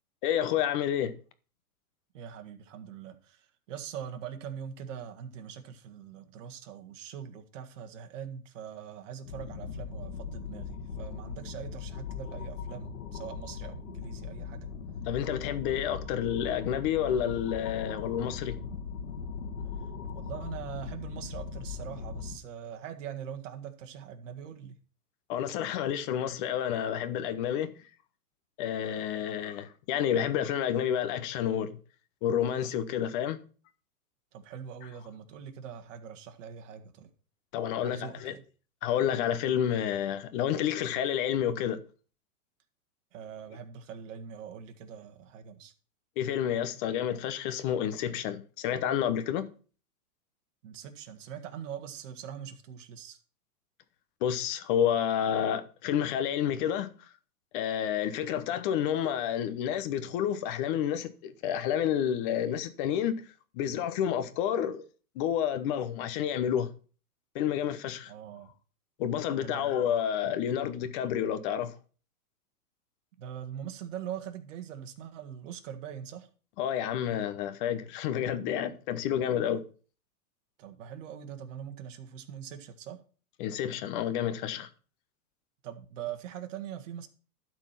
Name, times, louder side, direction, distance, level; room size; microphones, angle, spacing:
voice 1, 0.2-1.1 15.1-18.6 25.3-27.7 28.6-31.8 32.2-33.4 37.5-38.4 38.8-41.8 46.2-49.5 54.2-56.9 57.5-63.2 63.5-64.8 65.1-66.7 67.3-68.1 69.0-71.7 76.6-79.6 83.4-84.7, left 9 dB, 35° left, 1.0 m, -29 dB
voice 2, 2.1-14.7 20.1-24.8 34.3-37.1 37.8-38.4 43.1-45.7 50.6-53.2 68.1-68.5 69.3-69.8 73.2-76.3 80.6-83.0 85.6-87.1, right 8 dB, 50° right, 1.7 m, -42 dB
sound 1, 9.2-22.4, left 6 dB, 90° left, 2.0 m, -39 dB
12.0 x 4.5 x 5.8 m
hypercardioid pair, 145°, 47 cm